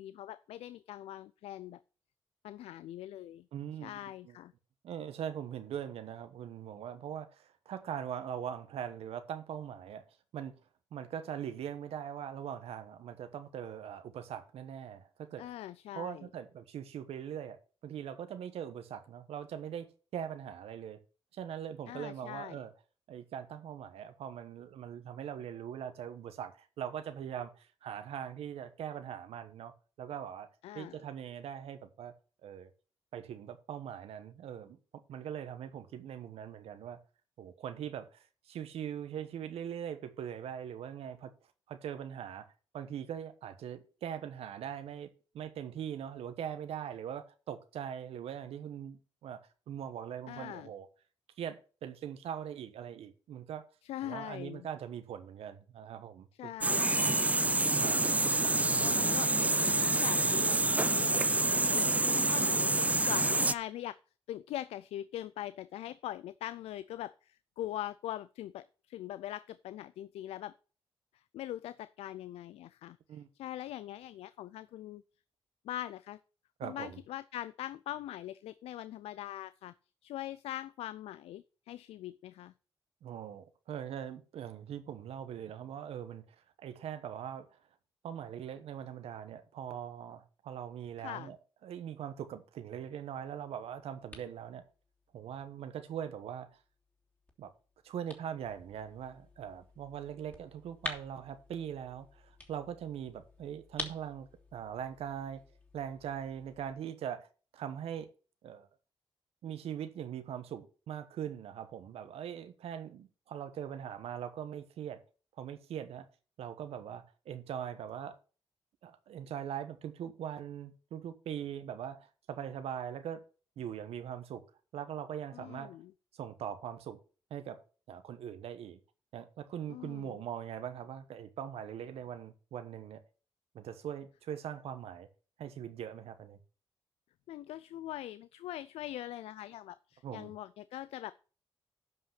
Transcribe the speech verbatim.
เพราะแบบไม่ได้มีการวางแพลนแบบปัญหานี้ไว้เลย อืมใช่ค่ะเออใช่ผมเห็นด้วยเหมือนกันนะครับคุณหมวกว่าเพราะว่าถ้าการวางเราวางแพลนหรือว่าตั้งเป้าหมายอะมันมันก็จะหลีกเลี่ยงไม่ได้ว่าระหว่างทางอะมันจะต้องเจออ่าอุปสรรคแน่ๆถ้าเกิดอาใช่เพราะว่าถ้าเกิดแบบชิลๆไปเรื่อยๆอะบางทีเราก็จะไม่เจออุปสรรคเนาะเราจะไม่ได้แก้ปัญหาอะไรเลยเพราะฉะนั้นเลยผมอาก็เลยมองใช่ว่าเออไอ้การตั้งเป้าหมายอะพอมันมันทำให้เราเรียนรู้เวลาเจออุปสรรคเราก็จะพยายามหาทางที่จะแก้ปัญหามันเนาะแล้วก็แบบว่าอาเฮ้ยจะทำยังไงได้ให้แบบว่าเอ่อ ไปถึงแบบเป้าหมายนั้นเออพมันก็เลยทำให้ผมคิดในมุมนั้นเหมือนกันว่าโอ้โฮคนที่แบบชิลๆใช้ชีวิตเรื่อยๆเปื่อยๆไปหรือว่าไงพอพอเจอปัญหาบางทีก็ยอาจจะแก้ปัญหาได้ไม่ไม่เต็มที่เนาะหรือว่าแก้ไม่ได้หรือว่าตกใจหรือว่าอย่างที่คุณอ่าคุณหมวกบอกเลยบางคอานโอ้โฮเครียดเป็นซึมเศร้าได้อีกอะไรอีกมันก็ใชผมว่าอันนี้มันก็่อาจจะมีผลเหมือนกันนะครับผมใช่คุณครับแล้วมันก็แบบนี้แบบปล่อยง่ายๆไม่อยากตึงเครียดกับชีวิตเกินไปแต่จะให้ปล่อยไม่ตั้งเลยก็แบบกลัวกลัวแบบถึงแบบถึงแบบเวลาเกิดปัญหาจริงๆแล้วแบบไม่รู้จะจัดการยังไงอะค่ะอืมใช่แล้วอย่างเงี้ยอย่างเงี้ยของทางคุณบ้านนะคะคุณบ้านครับผม คิดว่าการตั้งเป้าหมายเล็กๆในวันธรรมดาอะค่ะช่วยสร้างความหมายให้ชีวิตไหมคะอ๋อใช่ๆอย่างที่ผมเล่าไปเลยนะครับว่าเออมันไอ้แค่แบบว่าเป้าหมายเล็กๆในวันธรรมดาเนี่ยพอพอเรามีแล้วค่ะเนี่ยเฮ้ยมีความสุขกับสิ่งเล็กๆน้อยๆแล้วเราแบบว่าทำสำเร็จแล้วเนี่ยผมว่ามันก็ช่วยแบบว่าแบบช่วยในภาพใหญ่เหมือนกันว่าเอ่อว่าวันเล็กๆอะทุกๆวันเราแฮปปีแล้วเราก็จะมีแบบเฮ้ยทั้งพลังอ่าแรงกายแรงใจในการที่จะทำให้เอ่อ มีชีวิตอย่างมีความสุขมากขึ้นนะครับผมแบบเฮ้ยแค่พอเราเจอปัญหามาเราก็ไม่เครียดพอไม่เครียดนะเราก็แบบว่าเอนจอยแบบว่าเอ่อเอนจอยไลฟ์แบบทุกๆวันทุกๆปีแบบว่าสบายๆแล้วก็อยู่อย่างมีความสุขแล้วก็เราก็ยังอืสามารถมส่งต่อความสุขให้กับอ่าคนอื่นได้อีกนะแล้วคุณอืคุณหมวกมองยังไงบ้างครับว่ากับไอ้เป้าหมายเล็กๆในวันวันหนึ่งเนี่ยมันจะช่วยช่วยสร้างความหมายให้ชีวิตเยอะไหมครับอันนี้มันก็ช่วยมันช่วยช่วยเยอะเลยนะคะอย่างแบบครับผมอย่างหมวกเนี่ยก็จะแบบ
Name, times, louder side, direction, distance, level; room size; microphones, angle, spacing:
voice 1, 0.0-1.8 2.4-3.4 3.8-4.5 15.4-16.3 21.9-22.6 30.6-31.0 50.3-50.7 53.8-54.7 56.4-58.2 58.7-64.0 64.3-70.5 71.1-73.0 73.3-75.0 75.6-76.2 76.6-79.7 80.0-82.5 91.0-91.3 125.3-125.9 129.7-130.2 137.3-141.1, left 13 dB, 90° left, 0.4 m, -42 dB
voice 2, 3.5-4.0 4.2-4.4 4.8-10.0 10.3-10.6 10.9-15.5 15.9-17.6 17.8-21.0 21.3-22.7 23.1-29.7 30.0-30.5 30.7-32.1 32.4-32.7 33.1-34.8 35.1-37.0 37.4-41.3 41.7-42.5 42.7-49.4 49.7-50.9 51.4-53.6 54.0-56.5 57.8-58.0 58.7-59.0 73.1-73.3 76.6-77.0 83.0-86.2 86.6-87.5 88.0-91.4 91.6-94.6 95.1-96.5 97.4-97.5 97.8-105.4 105.7-107.3 107.5-108.1 108.4-108.7 109.4-115.0 115.4-116.1 116.4-118.2 118.8-123.2 123.6-124.4 124.7-125.7 126.1-127.0 127.3-127.6 127.9-128.8 129.1-133.0 133.5-135.1 135.4-136.4 140.0-140.3, right 9 dB, 80° right, 1.1 m, -41 dB
sound 1, 56.6-63.5, right 2 dB, 15° right, 0.5 m, -27 dB
sound 2, 93.2-106.7, left 2 dB, 20° left, 3.0 m, -49 dB
11.0 x 5.7 x 5.8 m
cardioid pair, 70°, 10 cm